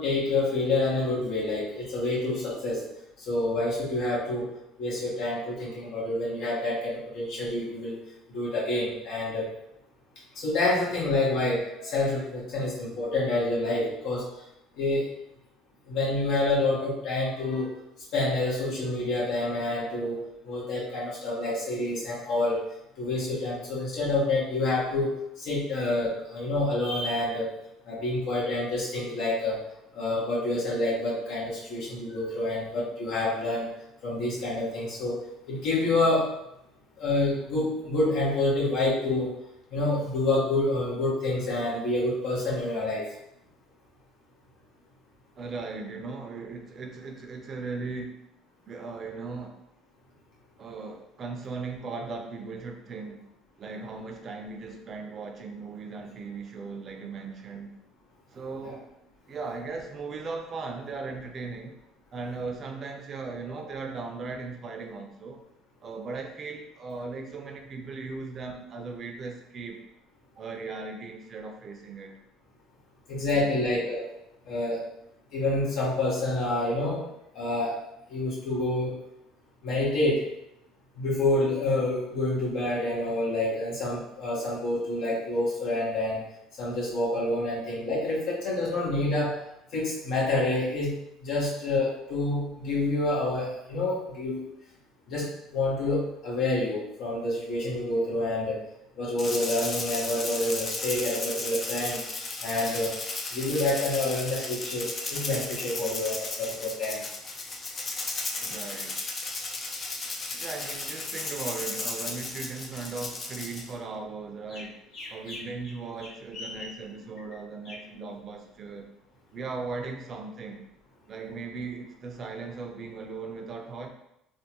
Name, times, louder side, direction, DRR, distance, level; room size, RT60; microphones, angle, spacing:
voice 1, 0.0-2.8 3.3-4.4 4.8-7.9 8.3-9.5 10.3-14.3 14.8-15.0 15.9-17.7 18.1-20.2 20.4-22.6 23.0-25.1 25.4-27.5 27.8-29.6 29.9-33.7 34.0-35.2 35.5-36.3 37.0-39.3 39.7-43.1 73.1-74.0 74.5-74.8 75.3-77.0 77.3-77.7 78.1-79.0 79.6-80.2 81.0-86.2 86.6-89.4 89.7-90.9 91.2-94.4 95.1-98.6 99.0-102.0 102.4-102.9 103.3-107.0 114.5-114.6 114.9-115.4 116.3-116.7 117.7-117.8, left 2 dB, 65° left, -6 dB, 1.4 m, -28 dB
voice 2, 45.4-48.2 48.7-49.6 50.6-53.2 53.6-57.8 58.3-58.9 59.3-61.8 62.1-65.4 65.8-69.8 70.4-72.2 73.3-73.6 108.4-109.0 110.3-114.8 115.1-118.9 119.3-120.6 121.1-123.9, right 4 dB, 40° right, 3 dB, 0.6 m, -38 dB
Rattle (instrument), 99.2-113.7, left 3 dB, 35° left, 0.5 m, -35 dB
3.4 x 2.3 x 2.9 m, 0.82 s
supercardioid pair, 95°, 0 cm